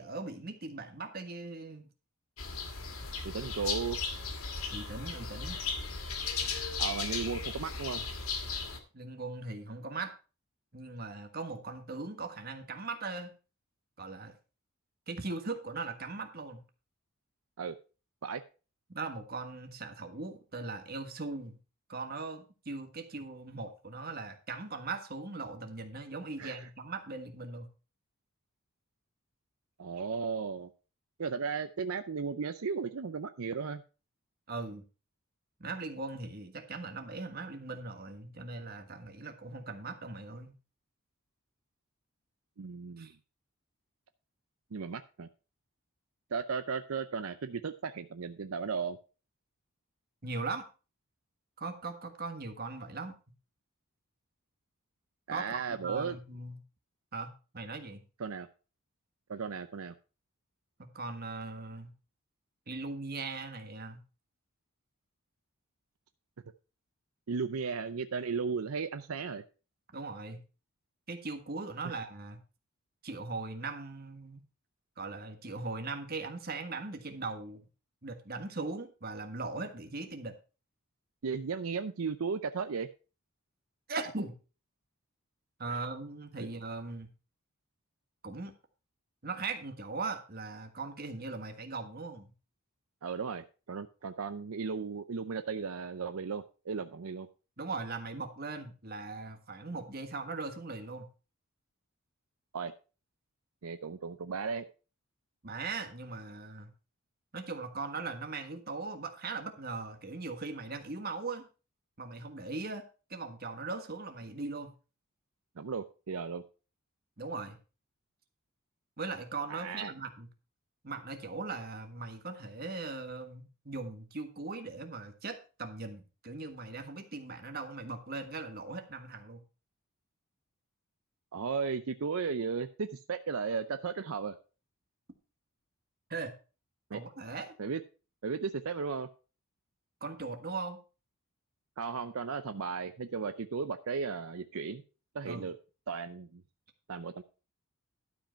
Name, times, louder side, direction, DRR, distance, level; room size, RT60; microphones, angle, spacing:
voice 1, 0.0-1.9 4.7-5.6 8.9-10.1 10.7-13.3 14.0-14.3 15.1-16.6 18.9-21.6 21.9-27.7 34.5-34.8 35.6-40.5 43.0-43.1 50.2-50.6 51.6-53.2 55.3-56.6 57.1-58.0 60.8-61.9 62.7-64.0 69.9-70.4 71.1-72.4 73.0-74.4 75.0-77.6 78.0-80.3 83.9-84.4 85.6-87.1 88.2-88.5 89.2-92.3 97.6-101.1 105.4-106.7 107.3-111.5 112.0-112.8 113.1-114.7 117.2-117.6 119.0-120.3 120.8-129.4 136.1-136.3 136.9-137.5 140.0-140.8 145.2-145.5, right 3 dB, 45° right, 7 dB, 1.5 m, -39 dB
sound 1, 2.4-8.8, left 5 dB, 80° left, 2.1 m, -36 dB
voice 2, 3.2-4.0 6.8-8.0 17.6-17.7 18.2-18.4 26.4-26.7 29.8-30.7 31.2-33.8 42.6-43.1 44.7-45.3 46.3-49.0 55.3-56.2 58.2-58.5 59.3-59.9 67.3-69.4 81.2-82.9 85.7-85.8 93.0-97.3 102.5-102.7 103.6-104.6 115.6-116.4 119.5-119.9 131.3-134.4 136.9-137.0 137.6-137.8 138.2-139.1 141.8-144.8 145.1-145.6 145.9-146.4 146.9-147.2, right 5 dB, 80° right, 10 dB, 0.6 m, -35 dB
12.0 x 5.2 x 5.6 m, 0.34 s
head